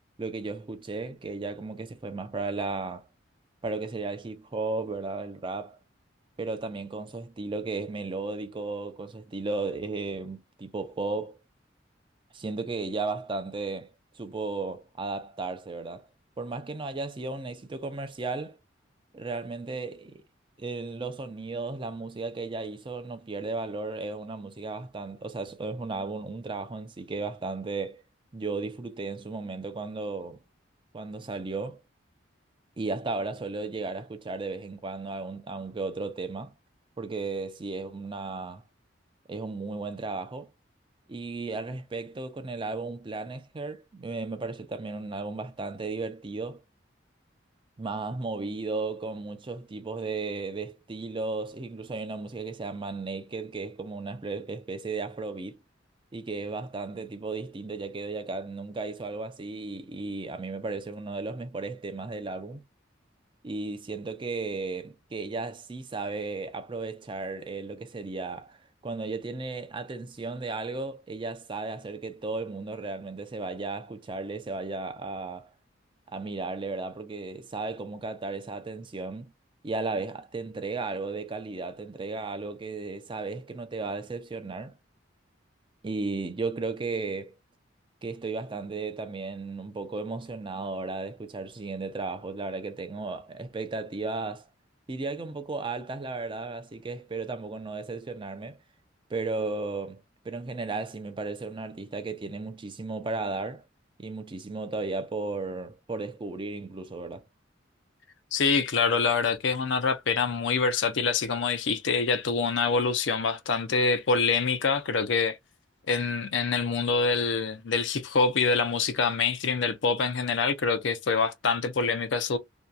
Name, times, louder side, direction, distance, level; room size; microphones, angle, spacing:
voice 1, 0.2-3.0 3.6-5.8 6.4-11.4 12.3-16.1 16.4-18.6 19.1-20.2 20.6-28.0 28.3-30.4 30.9-31.8 32.8-36.5 37.0-38.6 39.3-40.5 41.1-46.6 47.8-55.6 56.1-62.6 63.4-75.5 76.1-79.3 79.6-84.7 85.8-87.4 88.0-94.4 94.9-98.6 99.1-103.6 104.0-107.2, right 3 dB, 25° right, 0.4 m, -34 dB
voice 2, 108.3-115.4 115.9-122.4, left 4 dB, 70° left, 0.5 m, -25 dB
2.7 x 2.2 x 2.3 m
head